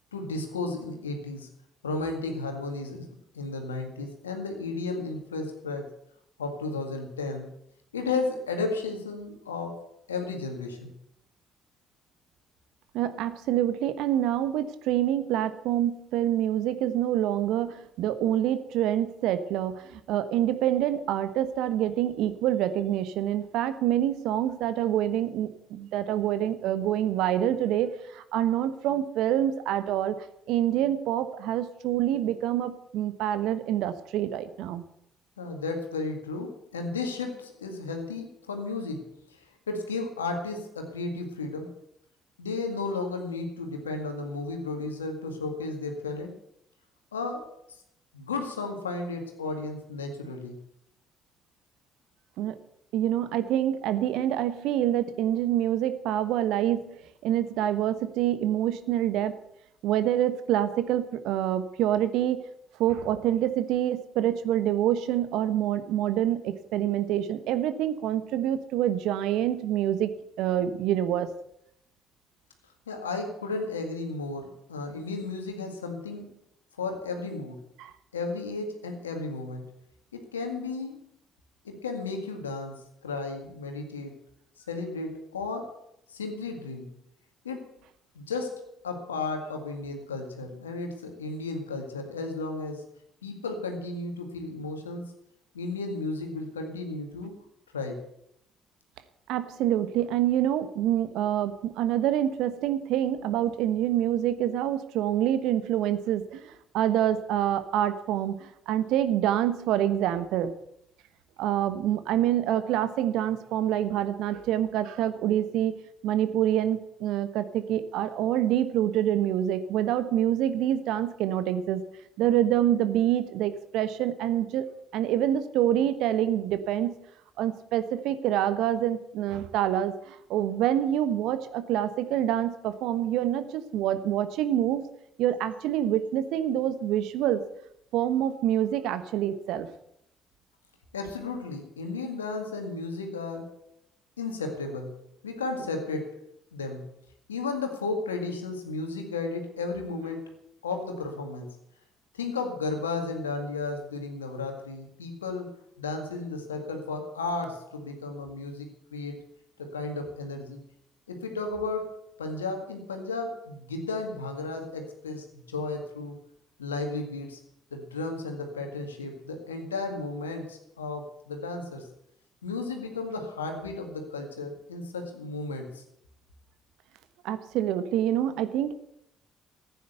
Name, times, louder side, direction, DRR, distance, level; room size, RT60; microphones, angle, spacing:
voice 1, 0.1-1.5 1.8-3.1 3.3-5.9 6.4-7.5 7.9-10.9 35.4-39.1 39.7-41.7 42.4-46.3 47.1-47.5 48.1-50.6 72.9-76.3 76.8-77.6 78.1-79.7 80.1-81.0 81.6-84.2 84.7-85.8 86.1-86.9 87.4-87.7 88.2-92.8 93.2-95.0 95.5-97.3 97.7-98.1 140.9-143.6 144.2-146.2 146.5-146.9 147.3-150.3 150.6-151.5 152.1-159.2 159.6-160.6 161.1-166.2 166.6-167.4 167.7-171.9 172.4-175.8, left 3 dB, 90° left, 4 dB, 1.9 m, -34 dB
voice 2, 12.9-30.2 30.5-34.8 52.4-52.6 52.9-56.9 57.2-59.3 59.8-62.4 62.8-70.1 70.4-71.3 77.8-77.9 99.3-110.5 111.4-115.8 116.0-121.8 122.2-124.7 124.9-126.9 127.4-134.9 135.2-137.4 137.9-139.7 177.2-178.7, right 11 dB, 70° right, 12 dB, 1.1 m, -26 dB
15.0 x 9.2 x 8.1 m, 0.76 s
hypercardioid pair, 45°, 0 cm